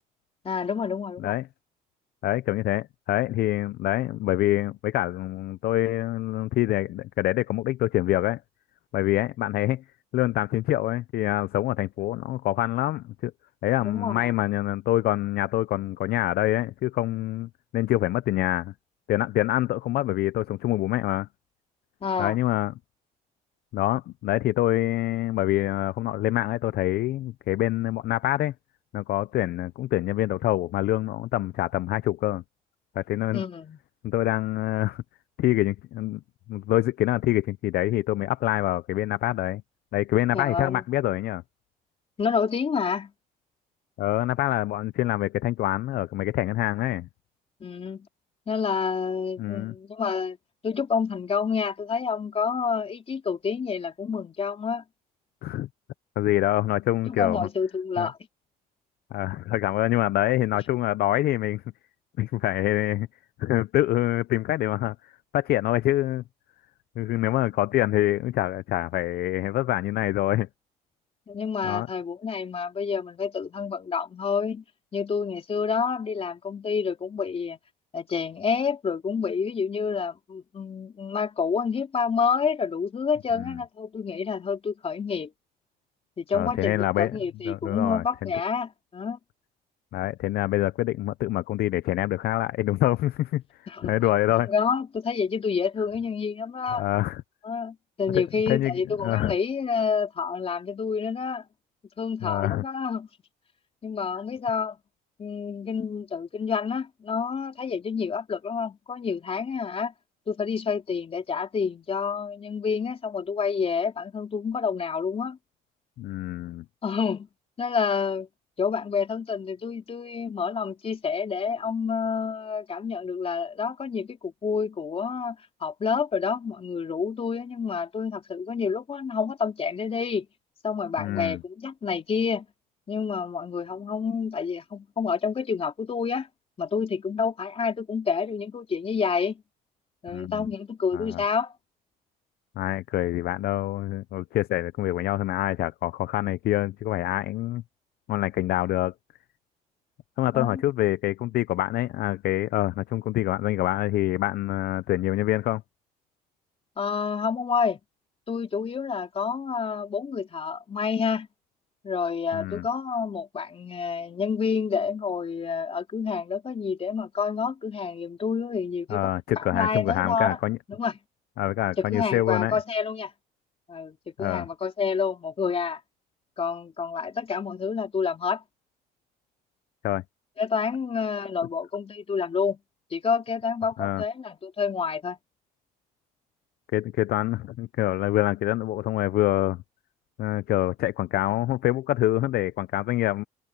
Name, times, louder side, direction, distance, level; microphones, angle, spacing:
voice 1, 0.4-1.3 13.8-14.4 22.0-22.4 33.3-33.8 40.3-40.8 42.2-43.1 47.6-48.1 48.5-50.4 50.6-54.8 57.1-58.2 71.3-74.6 74.9-77.6 77.9-85.3 86.2-89.2 93.7-93.9 94.3-96.9 97.4-101.5 102.0-103.1 103.8-104.8 105.2-109.9 110.3-115.4 116.8-117.3 117.6-118.3 118.6-130.3 130.6-132.5 132.9-136.3 136.6-139.4 140.0-141.5 150.3-150.6 156.8-157.8 158.3-161.3 161.8-170.4 170.8-170.9 171.8-173.1 173.7-175.8 176.4-178.4 180.4-182.6 182.9-185.2, left 6 dB, 35° left, 3.6 m, -28 dB
voice 2, 2.2-8.4 8.9-9.8 10.1-13.3 13.6-18.7 19.1-21.3 22.2-22.7 23.7-28.5 28.9-32.4 33.0-33.4 34.0-35.0 35.4-36.2 36.5-39.6 39.9-41.4 44.0-47.1 49.4-49.7 55.4-55.7 56.2-57.5 58.0-58.1 59.1-61.6 62.2-63.1 63.4-66.2 67.0-70.5 71.6-71.9 83.4-83.6 86.3-87.1 87.5-88.0 89.9-94.5 96.7-97.2 98.1-98.7 99.0-99.3 102.2-102.6 116.0-116.6 131.0-131.4 140.1-140.5 140.9-141.2 142.6-147.6 148.1-148.9 150.2-155.6 162.3-162.6 168.9-170.6 171.4-172.6 174.2-174.5 179.8-180.0 183.8-184.0 186.7-189.6 190.2-193.2, left 15 dB, 65° left, 0.6 m, -26 dB
cardioid pair, 110°, 17 cm